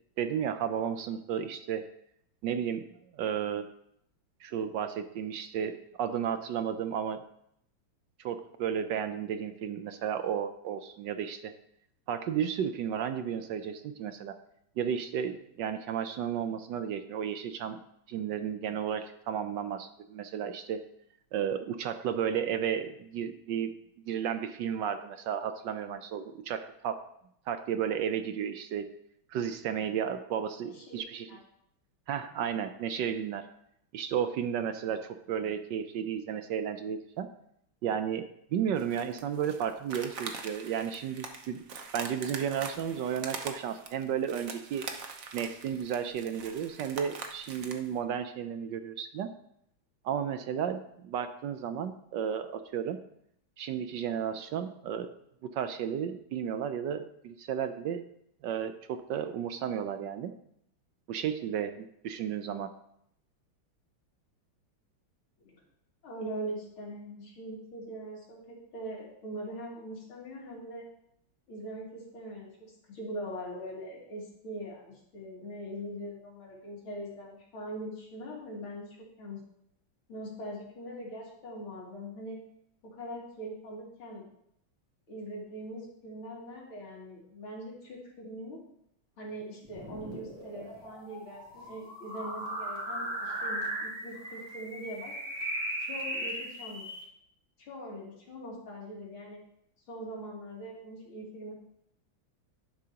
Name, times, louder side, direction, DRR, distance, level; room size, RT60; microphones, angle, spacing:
voice 1, 0.2-1.8 2.4-2.8 3.1-3.7 4.4-7.2 8.2-11.5 12.1-14.4 14.8-17.8 18.1-20.8 21.3-23.7 24.0-27.0 27.5-28.9 29.3-31.3 32.1-33.5 33.9-37.3 37.8-41.6 41.9-44.8 45.3-49.3 50.0-53.0 53.6-55.1 55.5-58.0 58.4-60.3 61.1-62.7, right 8 dB, 70° right, 9 dB, 1.1 m, -33 dB
voice 2, 30.6-31.0 31.3-31.4 65.4-65.6 66.0-70.9 71.5-72.5 72.9-79.4 80.1-82.4 82.9-84.2 85.1-88.6 89.2-95.2 95.8-96.9 97.6-99.4 99.9-101.5, right 1 dB, 85° left, -4 dB, 3.5 m, -42 dB
sound 1, 38.8-47.9, right 5 dB, 50° right, 1.1 m, -43 dB
sound 2, 89.6-97.0, right 1 dB, 15° right, 2.7 m, -37 dB
11.0 x 9.9 x 2.9 m, 0.74 s
omnidirectional pair, 2.3 m